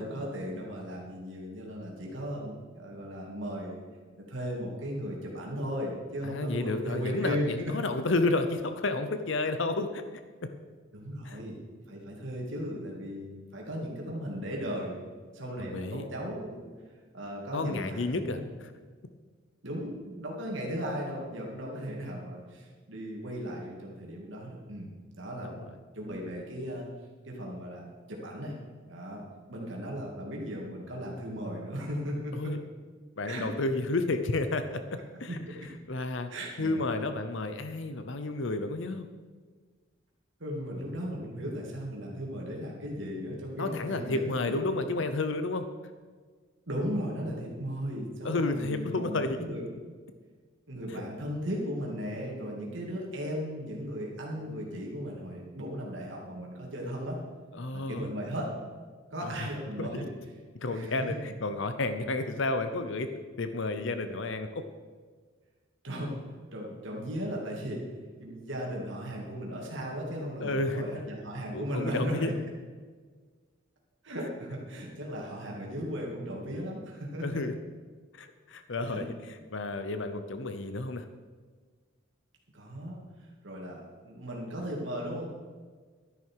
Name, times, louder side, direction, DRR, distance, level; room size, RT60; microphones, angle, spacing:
voice 1, 0.0-3.8 4.2-7.7 10.9-11.6 11.9-15.0 15.3-16.7 17.1-18.5 19.6-24.9 25.2-25.5 25.9-26.9 27.2-28.6 28.9-29.2 29.5-32.5 33.2-33.5 35.1-35.5 36.3-36.8 40.4-44.7 46.7-49.6 50.7-57.2 57.7-58.5 59.1-60.1 60.7-61.2 65.8-66.2 66.5-72.3 74.0-77.4 78.9-79.0 82.5-85.3, equal, 65° right, -2 dB, 2.5 m, -36 dB
voice 2, 6.2-10.0 10.4-10.5 11.3-11.4 15.7-16.1 17.5-18.7 25.4-25.7 32.4-32.6 33.2-35.4 35.9-36.3 36.6-39.1 43.6-45.7 48.2-49.4 57.5-58.1 59.2-59.3 59.8-60.0 60.6-63.1 63.4-64.6 70.4-70.9 71.5-72.3 77.2-77.5 78.1-79.0 79.5-81.0, left 2 dB, 65° left, 9 dB, 0.8 m, -31 dB
12.5 x 10.5 x 4.7 m, 1.5 s
head